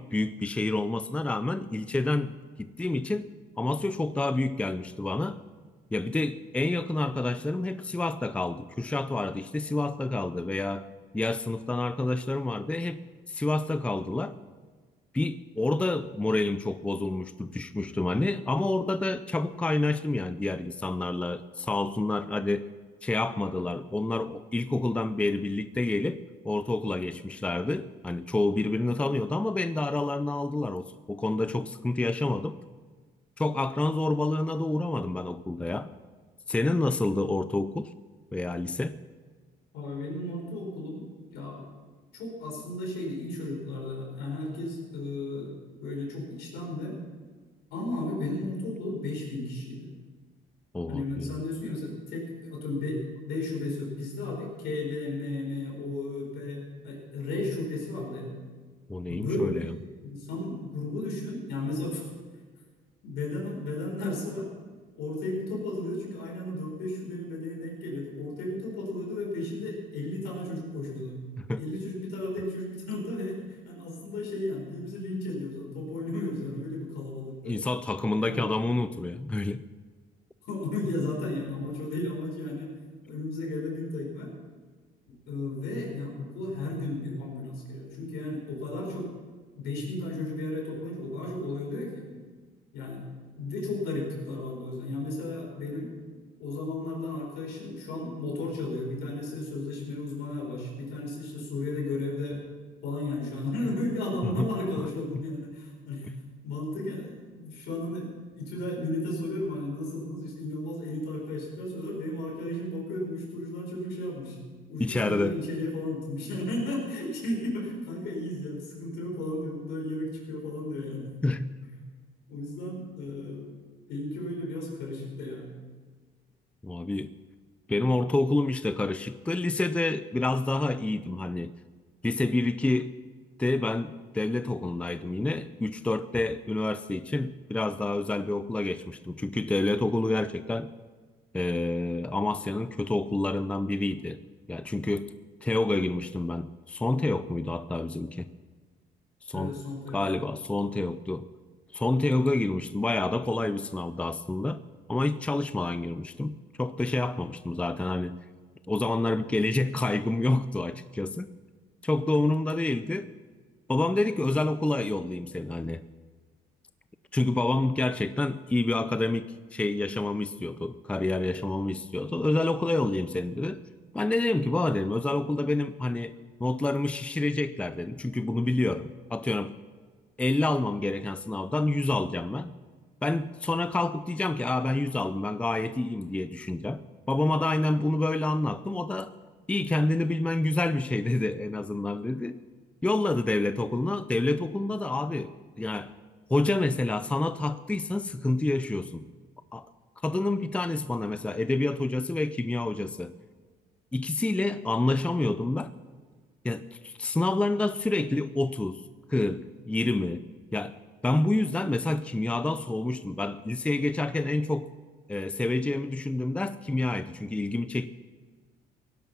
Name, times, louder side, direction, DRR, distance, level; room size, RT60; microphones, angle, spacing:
voice 1, 0.0-3.3 3.6-5.4 5.9-10.9 11.1-13.0 13.3-14.3 15.1-22.7 23.0-32.6 33.4-35.9 36.5-37.9 38.3-39.0 50.7-51.3 58.9-59.7 71.5-71.6 77.5-79.6 104.2-104.5 105.1-105.2 114.8-115.4 121.2-121.5 126.6-127.2 127.7-131.5 132.0-132.9 133.4-140.7 141.3-144.2 144.5-145.1 145.4-148.3 149.3-149.5 149.9-151.3 151.7-154.6 154.9-158.2 158.7-161.3 161.8-163.1 163.7-165.8 167.1-173.6 173.9-176.1 176.4-179.6 180.2-182.5 183.0-189.1 189.5-192.4 192.8-196.0 196.3-199.1 199.5-199.7 200.0-203.1 203.9-205.7 206.4-208.8 209.1-210.3 210.5-214.7 215.1-217.9, left 2 dB, 5° left, 13 dB, 0.4 m, -28 dB
voice 2, 39.7-41.1 41.3-41.6 42.1-45.5 45.8-47.0 47.7-49.9 50.9-58.3 59.1-59.7 60.0-62.0 63.0-64.5 65.0-71.2 71.6-77.6 78.2-78.5 80.5-82.7 83.0-84.3 85.1-89.1 89.6-92.1 92.7-93.1 93.3-95.9 96.4-102.4 102.8-106.1 106.4-114.4 114.7-121.1 121.6-121.7 122.3-123.6 123.9-125.5 149.3-150.0, left 2 dB, 85° left, -1 dB, 5.2 m, -34 dB
17.5 x 11.0 x 5.7 m, 1.4 s
cardioid pair, 110°, 17 cm